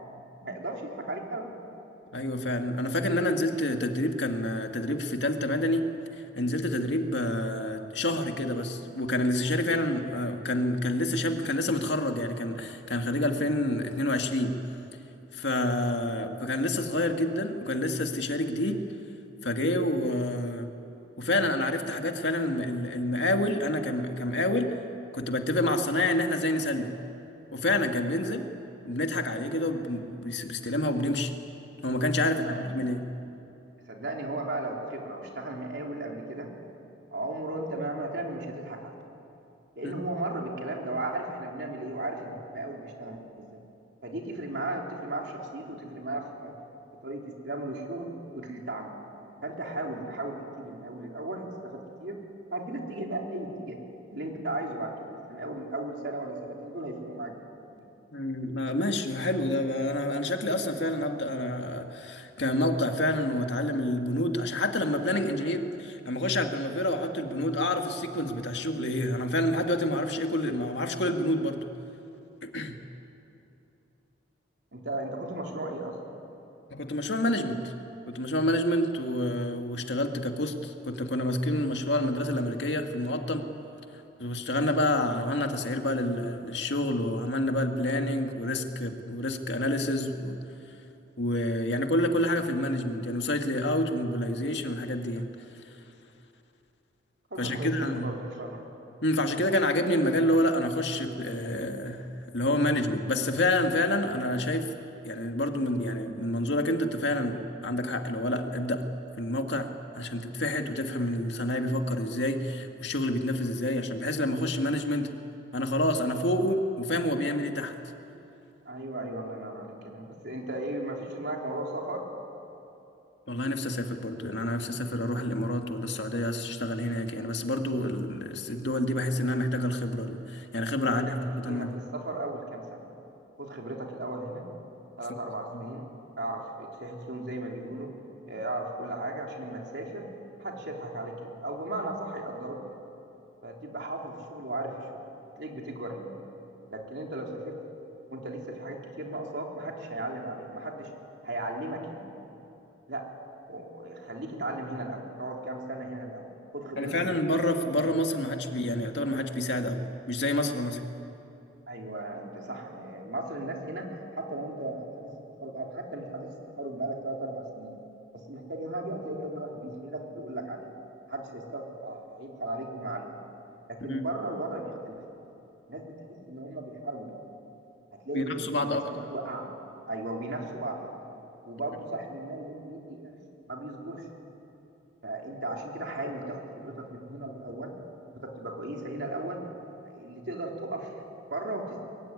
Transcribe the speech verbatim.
ما يقدرش يضحك عليك ابدا. ايوه فعلا، انا فاكر ان انا نزلت تدريب، كان تدريب في تالتة مدني. نزلت تدريب آه، شهر كده بس، وكان الاستشاري فعلا آه، كان كان لسه شاب، كان لسه متخرج يعني، كان كان خريج ألفين واتنين وعشرين. ف... فكان لسه صغير جدا، وكان لسه استشاري جديد. فجاي و... وفعلا انا عرفت حاجات فعلا. الم- المقاول، انا كم- كمقاول كنت بتفق مع الصنايعي ان احنا ازاي نسلم. وفعلا كان بينزل، بنضحك عليه كده وبيستلمها وبنمشي. هو ما كانش عارف احنا بنعمل ايه. صدقني هو بقى لو خبره واشتغل مقاول قبل كده، عمره انت مهما تعمل مش هتضحك عليه، لان هو مر بالكلام ده وعارف احنا بنعمل ايه وعارف المقاول بيشتغل ازاي. فدي تفرق معاه، تفرق معاه في شخصيته، وتفرق معاه في في طريقه استلامه للشغل والتعامل. فانت حاول حاول تتجه للمقاول الاول، تستفاد كتير، بعد كده تتجه بقى لاي اتجاه اللي انت عايزه بعد كده. بس الاول اول سنه ولا سنتين دول هيفرقوا معاك جدا. مم، آه، ماشي، حلو ده بقى. انا انا شكلي اصلا فعلا ابدا انا كموقع فعلا، واتعلم البنود، عشان حتى لما بلاننج انجينير، لما اخش على البرمافيرا واحط البنود، اعرف السيكونس بتاع الشغل ايه. انا فعلا لحد دلوقتي ما اعرفش ايه، كل ما اعرفش كل البنود برضو. انت انت كنت مشروع ايه اصلا؟ أنا كنت مشروع مانجمنت. كنت مشروع مانجمنت و- واشتغلت ككوست. كنت كنا ماسكين مشروع المدرسه الامريكيه في المقطم. واشتغلنا بقى، عملنا تسعير بقى لل- للشغل، وعملنا بقى البلاننج وريسك وريسك اناليسيز، ويعني كل كل حاجه في المانجمنت يعني، وسايت لاي اوت وموبيلايزيشن والحاجات دي يعني. خبره فعشان كده كويسه دي برضه ان شاء الله. مم، فعشان كده كان عاجبني المجال، اللي هو لا انا اخش آه، اللي هو مانجمنت. بس فعلا فعلا انا شايف يعني برضو من يعني من منظورك انت، انت فعلا عندك حق، اللي هو لا ابدا في الموقع عشان تتفحت وتفهم الصنايعي بيفكر ازاي، والشغل بيتنفذ ازاي، عشان بحيث لما اخش مانجمنت انا خلاص انا فوقه وفاهم هو بيعمل ايه تحت. ايوه ايوه، الله ينور عليك كده. بس انت ايه، ما فيش في دماغك موضوع سفر؟ والله نفسي اسافر برضو يعني، انا نفسي اسافر اروح الامارات ولا السعوديه اشتغل هناك يعني. بس برضو ال- الدول دي بحس انها محتاجه الخبره، يعني خبره عاليه خاصه هي إنك- السفر اول كام سنه، خد خبرتك الاول هنا، ثلاث اربع سنين، اعرف اتفحت فيهم زي ما بيقولوا، آه، اعرف كل حاجه عشان لما تسافر محدش يضحك عليك كده، او بمعنى صح يقدروك، فتبقى حافظ الشغل وعارف الشغل، هتلاقيك بتكبر هنا. لكن انت لو سافرت وانت لسه في حاجات كتير ناقصاك، محدش هيعلم عليك، محدش هيعلمك هنا. لا، و- خليك اتعلم هنا الاول، اقعد كام سنه هنا الاول، خد يعني خبرتك فعلا هنا. بره في بره مصر ما حدش بي يعني، يعتبر ما حدش بيساعد قوي، مش زي مصر مثلا. ايوه انت صح. مصر الناس هنا حتى لو انت حديث التخرج، او حتى مش حديث التخرج بقالك ثلاث اربع سنين، بس محتاج حاجه هتلاقي كذا واحد بيسندك وبيقول لك عليها، محدش هيستغ- هيبخل عليك بمعلومه. لكن بره مم. الوضع بيختلف، الناس بتحس ان هم بيحاربوا بعض، هتلاقي بينافسوا بعض الناس اكتر. بتوقع. ايوه وبينافسوا بعض اكتر، وبرضه صاحب المال يجي يدي القرش ما بيصبرش. فانت عشان كده حاول تاخد خبرتك من هنا الاول، خبرتك تبقى كويسه هنا الاول، اللي تقدر تقف بره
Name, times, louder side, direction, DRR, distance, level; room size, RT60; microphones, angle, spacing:
voice 1, 0.4-1.6 32.2-32.7 33.9-36.5 37.1-38.9 39.8-43.6 44.0-46.5 47.0-49.0 49.4-52.2 52.5-53.8 54.1-57.3 74.7-76.1 97.3-98.6 118.7-122.1 130.8-132.8 133.4-134.5 135.0-135.9 136.2-137.9 138.3-140.1 140.4-142.8 143.4-145.0 145.4-146.1 146.7-147.6 148.1-150.9 151.2-152.1 152.9-153.1 153.5-156.3 156.5-157.2 161.7-165.1 165.4-166.3 166.6-167.7 168.1-170.7 171.1-173.2 173.7-175.0 175.7-175.9 176.3-177.1 178.0-179.5 179.9-180.9 181.4-183.2 183.5-184.0 185.0-187.7 188.1-189.4 189.8-190.9 191.3-191.8, right 2 dB, 65° right, 1 dB, 3.7 m, -36 dB
voice 2, 2.1-5.9 6.4-14.6 15.3-18.8 19.4-20.7 21.2-24.8 25.1-27.0 27.5-28.5 28.8-31.3 31.8-33.0 39.8-40.0 58.1-71.7 72.4-72.8 76.7-77.7 78.1-83.5 84.2-90.4 91.2-95.3 97.4-98.1 99.0-102.1 102.3-104.7 105.0-108.9 109.2-109.7 110.0-115.1 115.5-117.7 123.3-131.7 135.5-135.6 156.8-160.8 173.8-174.0 178.1-178.8, left 1 dB, 70° left, 4 dB, 2.0 m, -28 dB
24.0 x 22.5 x 9.9 m, 2.8 s
head